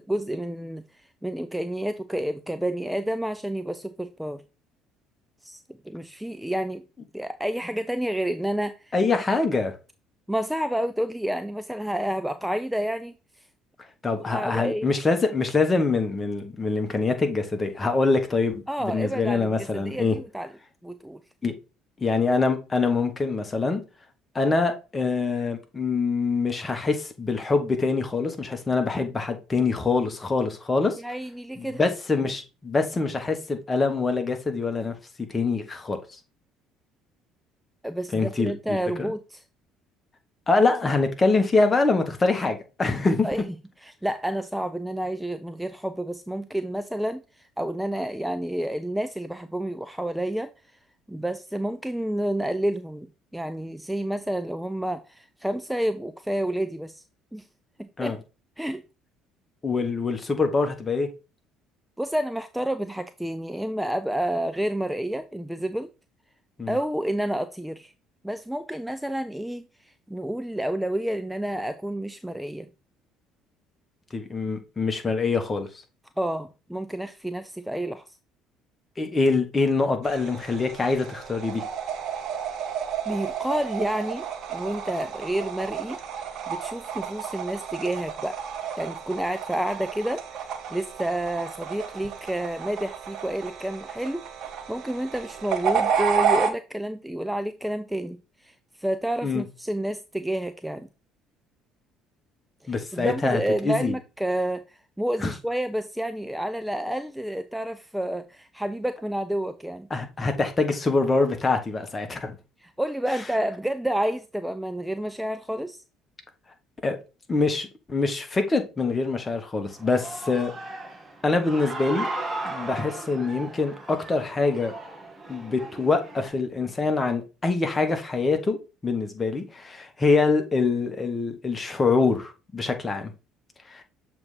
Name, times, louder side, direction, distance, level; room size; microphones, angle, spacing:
voice 1, 0.0-4.4 5.4-6.8 7.1-8.9 10.3-13.1 14.3-14.9 18.7-20.5 20.8-21.2 31.0-31.8 37.8-39.4 43.2-43.4 43.8-50.5 51.1-53.1 53.3-57.0 57.3-57.5 57.8-58.1 58.6-58.8 62.0-65.9 66.7-67.9 68.2-72.7 76.2-78.2 83.1-86.0 86.5-88.4 88.8-94.2 94.7-100.9 102.6-109.9 112.6-115.8, right 1 dB, 5° right, 0.4 m, -29 dB
voice 2, 8.9-9.7 14.0-20.2 21.4-21.5 22.0-23.8 24.3-31.0 31.6-34.9 35.3-36.0 38.1-39.1 40.5-43.3 58.0-58.2 59.6-61.1 66.6-66.8 74.1-75.7 79.0-81.6 99.2-99.4 102.7-103.9 105.2-105.3 109.9-112.4 116.8-117.0 117.3-120.5 121.2-122.1 122.4-124.7 125.3-133.1 133.7-133.8, left 3 dB, 25° left, 1.4 m, -24 dB
sound 1, 80.0-96.5, right 7 dB, 55° right, 0.9 m, -31 dB
Human voice / Cheering, 119.7-126.3, right 2 dB, 25° right, 1.5 m, -36 dB
6.8 x 3.4 x 4.1 m
figure-of-eight pair, 55°, 0 cm